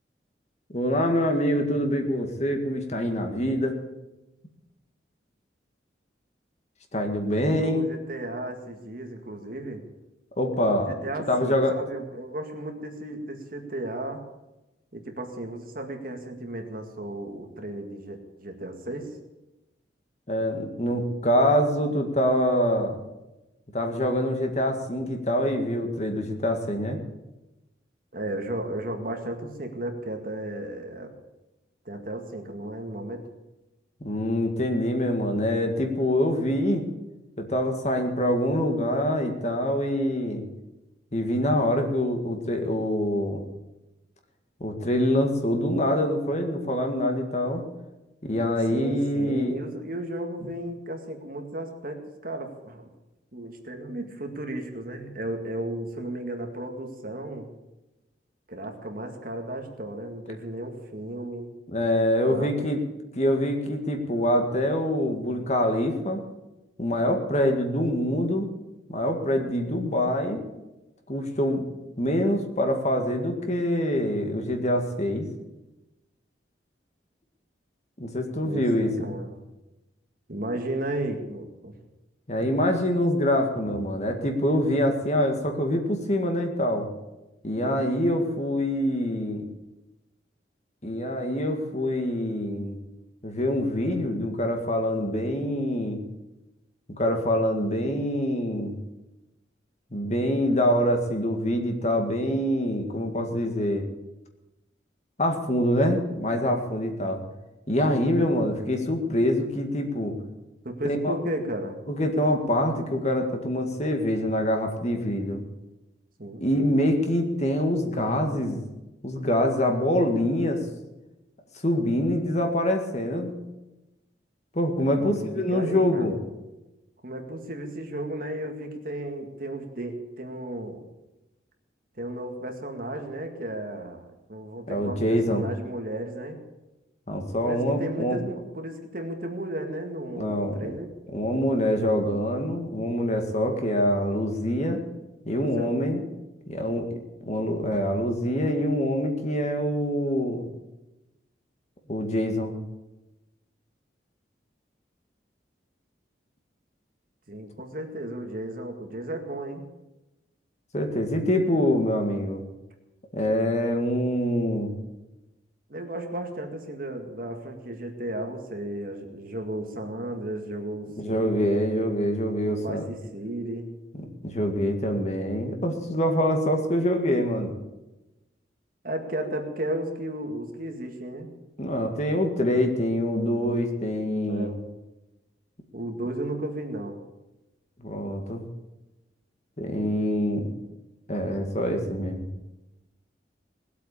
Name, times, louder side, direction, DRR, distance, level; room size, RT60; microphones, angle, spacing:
voice 1, 0.7-3.7 6.9-7.9 10.4-10.9 11.3-11.7 20.3-23.0 23.7-27.0 34.0-36.8 37.4-40.4 41.1-43.4 44.6-47.6 48.2-49.6 61.7-62.8 63.1-66.2 66.8-68.5 68.9-70.4 71.1-71.6 72.0-75.3 78.0-79.1 82.3-86.9 87.4-89.4 90.8-92.8 93.2-96.0 97.0-98.7 99.9-103.8 105.2-107.2 107.7-110.1 110.8-111.1 111.9-115.4 116.4-118.6 119.0-120.6 121.6-123.3 124.5-126.2 134.7-135.5 137.1-138.2 140.2-140.7 141.1-144.8 145.3-146.0 146.5-146.9 147.3-150.5 151.9-152.5 160.7-162.4 163.1-164.7 171.0-172.8 174.2-177.5 181.6-184.5 187.8-188.4 189.6-190.5 191.1-192.3, equal, 40° left, 4 dB, 2.0 m, -25 dB
voice 2, 7.5-9.8 10.9-14.2 14.9-19.1 28.1-31.1 31.9-33.2 48.7-52.9 53.3-57.5 58.5-61.5 62.2-62.7 78.4-79.4 80.3-81.8 110.6-111.8 116.2-116.4 124.8-126.2 127.0-130.9 132.0-134.0 134.3-136.4 137.4-140.9 145.3-145.7 157.3-159.6 165.7-171.6 172.4-173.7 178.8-181.3 184.3-184.6 185.7-187.0, right 1 dB, 50° right, 4 dB, 2.1 m, -34 dB
19.5 x 8.4 x 8.5 m, 1.0 s
head